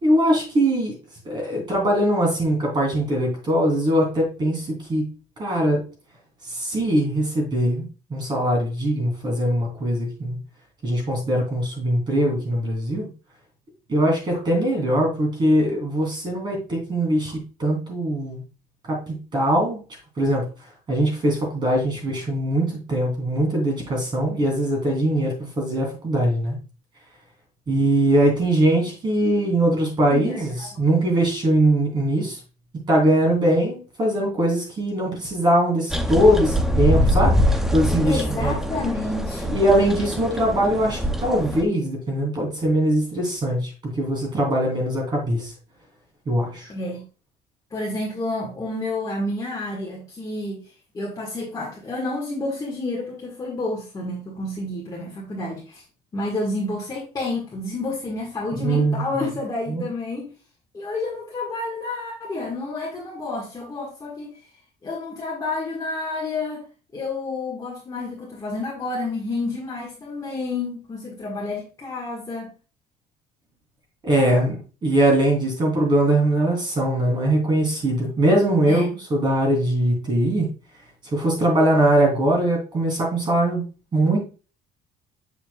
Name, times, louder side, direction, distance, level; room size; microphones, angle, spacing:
voice 1, 0.0-1.0 1.2-5.1 5.4-5.8 6.5-10.4 10.8-13.1 13.9-18.4 18.9-19.8 20.2-20.4 20.9-26.6 27.7-32.4 32.7-38.5 39.5-45.5 46.3-46.7 58.6-59.3 59.7-59.9 74.0-80.5 81.1-83.6 83.9-84.2, right 1 dB, 30° right, 2.9 m, -21 dB
voice 2, 30.1-30.7 38.0-39.6 46.7-47.1 47.7-50.6 50.9-55.8 56.1-60.3 60.7-64.4 64.8-66.6 66.9-72.5 78.7-78.9, left 2 dB, 20° left, 1.6 m, -30 dB
sound 1, 35.9-41.6, equal, 5° right, 0.5 m, -23 dB
6.9 x 6.7 x 2.3 m
cardioid pair, 155°, 16 cm